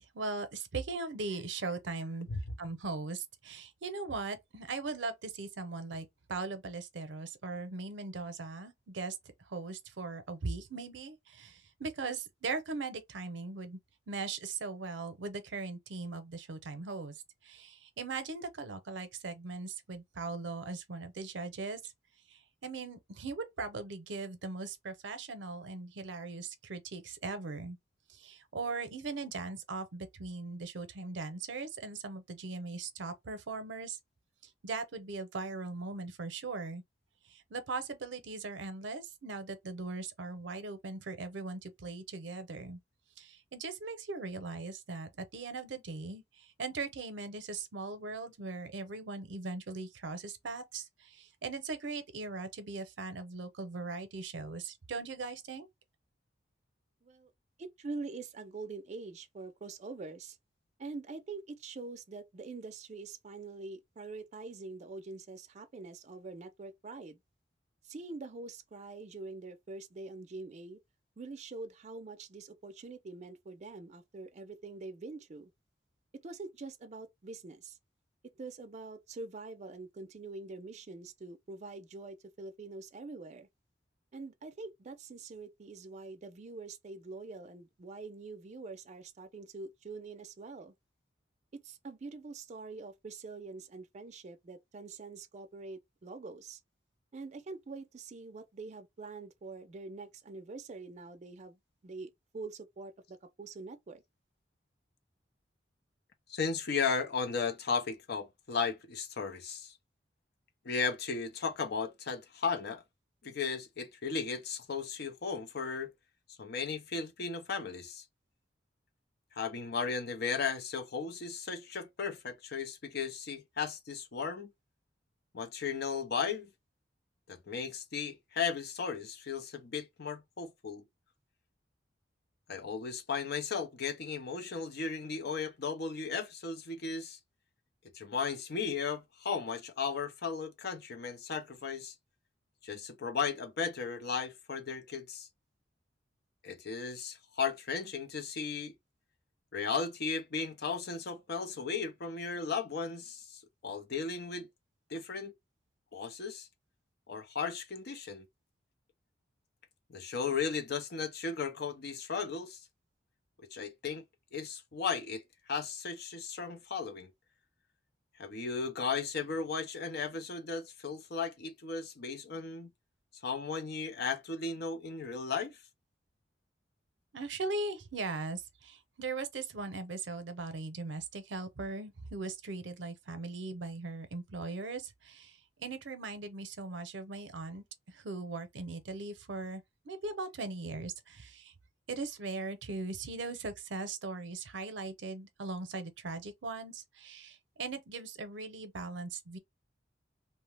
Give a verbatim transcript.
Well, speaking of the Showtime um, host, you know what? I would love to see someone like Paolo Ballesteros or Maine Mendoza guest host for a week, maybe, because their comedic timing would mesh so well with the current team of the Showtime host. Imagine the Kalokalike segments with Paolo as one of the judges. I mean, he would probably give the most professional and hilarious critiques ever, or even a dance off between the Showtime dancers and some of the G M A's top performers. That would be a viral moment for sure. The possibilities are endless now that the doors are wide open for everyone to play together. It just makes you realize that at the end of the day, entertainment is a small world where everyone eventually crosses paths, and it's a great era to be a fan of local variety shows. Don't you guys think? Well, it really is a golden age for crossovers. And I think it shows that the industry is finally prioritizing the audience's happiness over network pride. Seeing the hosts cry during their first day on G M A really showed how much this opportunity meant for them after everything they've been through. It wasn't just about business. It was about survival and continuing their missions to provide joy to Filipinos everywhere. And I think that sincerity is why the viewers stayed loyal and why new viewers are starting to tune in as well. It's a beautiful story of resilience and friendship that transcends corporate logos. And I can't wait to see what they have planned for their next anniversary now they have the full support of the Kapuso network. Since we are on the topic of life stories, we have to talk about Tadhana because it really gets close to home for so many Filipino families. Having Marian Rivera as a host is such a perfect choice because she has this warm, maternal vibe that makes the heavy stories feels a bit more hopeful. I always find myself getting emotional during the O F W episodes because it reminds me of how much our fellow countrymen sacrifice just to provide a better life for their kids. It is heart wrenching to see reality of being thousands of miles away from your loved ones while dealing with different bosses or harsh condition. The show really does not sugarcoat these struggles, which I think is why it has such a strong following. Have you guys ever watched an episode that felt like it was based on someone you actually know in real life? Actually, yes. There was this one episode about a domestic helper who was treated like family by her employers, and it reminded me so much of my aunt who worked in Italy for maybe about twenty years. It is rare to see those success stories highlighted alongside the tragic ones, and it gives a really balanced vi-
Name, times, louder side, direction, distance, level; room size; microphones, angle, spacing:
voice 1, 0.1-2.3 2.6-9.2 9.5-13.8 14.1-17.1 17.4-21.9 22.3-27.8 28.2-34.0 34.6-36.8 37.3-42.8 43.2-55.7 177.1-187.6 187.9-191.5 191.9-199.4, right 3 dB, 90° right, 0.6 m, -39 dB
voice 2, 57.6-60.4 60.8-67.2 67.8-70.8 71.2-75.5 76.2-77.8 78.4-83.5 84.1-90.7 91.6-96.6 97.1-104.0, right 3 dB, 40° right, 0.4 m, -45 dB
voice 3, 106.3-109.7 110.6-112.8 113.2-115.9 116.4-118.0 119.4-124.5 125.3-126.5 127.3-130.8 132.5-137.2 137.9-141.9 142.6-145.3 146.4-148.7 149.5-154.5 154.9-155.3 155.9-156.5 157.1-158.2 159.9-162.6 163.5-164.0 164.3-165.2 165.5-167.1 168.2-172.7 173.2-175.6, left 5 dB, 60° left, 0.6 m, -35 dB
2.7 x 2.1 x 3.2 m
head